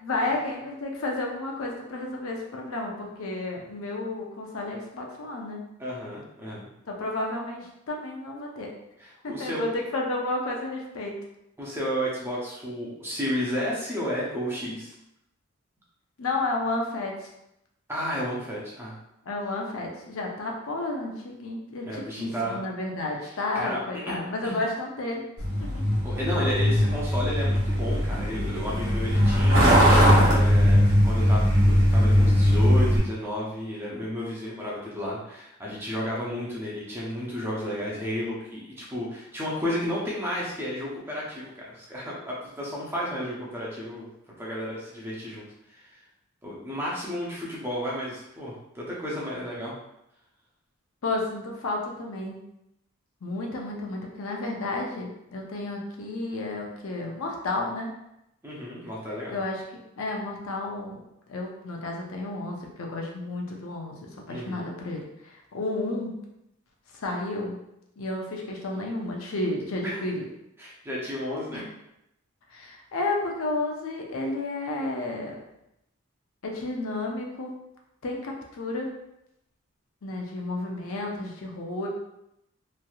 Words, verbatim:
Vai alguém vai ter que fazer alguma coisa pra resolver esse problema, porque meu console é Xbox One, né? Aham, aham. Então provavelmente também não vou ter. O Eu vou ter seu, que fazer alguma coisa a respeito. o seu é o Xbox o Series S ou é ou X? Não, é o One Fat. Ah, é o One Fat. Ah, É o One Fat. Já tá, pô, antiguinho, é, o bichinho antiguíssimo, na tá. verdade, tá? Cara, Coitado. Mas eu gosto tanto dele. o- não, ele- esse console ele é muito bom, cara. Eu, o amigo meu ele tinha. é, quando eu tava, eu tava com uns dezoito, dezenove, ele era meu, meu vizinho que morava aqui do lado. A gente jogava muito nele, tinha muitos jogos legais, Halo, e, e, tipo, tinha uma coisa que não tem mais, que é jogo cooperativo, cara. Os caras, a- o pessoal não faz mais jogo cooperativo pra, pra galera se divertir junto. Pô, no máximo um de futebol, vai, mas, pô, tanta coisa mais legal. Pô, sinto falta também. Muita, muita, muita. Porque na verdade eu tenho aqui é o quê? Mortal, né? Uhum, Mortal é Eu legal. acho que. É, Mortal. Eu, no caso, eu tenho o onze, porque eu gosto muito do onze, eu sou apaixonada Uhum. por ele. O um saiu e eu não fiz questão nenhuma de, de adquirir. Já tinha um onze, né? É, porque o onze ele é, é dinâmico, tem captura, né, de movimentos, de rua.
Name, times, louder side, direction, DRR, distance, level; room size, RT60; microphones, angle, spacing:
voice 1, 0.0-5.6 6.9-8.7 9.2-11.2 16.2-17.3 19.2-25.2 25.6-25.8 51.0-52.4 53.2-57.9 59.3-59.6 60.0-61.0 61.3-63.9 64.3-66.1 66.9-67.6 68.0-70.3 71.5-71.6 72.5-75.4 76.4-77.5 78.0-78.9 80.0-81.9, left 2 dB, 70° left, 0 dB, 0.6 m, -32 dB
voice 2, 5.8-6.7 9.0-9.7 11.6-14.9 17.9-19.0 21.8-22.6 23.2-23.8 24.4-24.5 26.0-44.1 44.4-45.4 45.7-46.0 46.4-49.8 58.4-59.4 64.3-64.7 69.8-70.0 70.6-71.7, equal, 10° right, -6 dB, 0.6 m, -32 dB
Truck, 25.4-33.0, equal, 70° right, 1.1 m, -20 dB
3.1 x 2.6 x 2.3 m, 0.83 s
head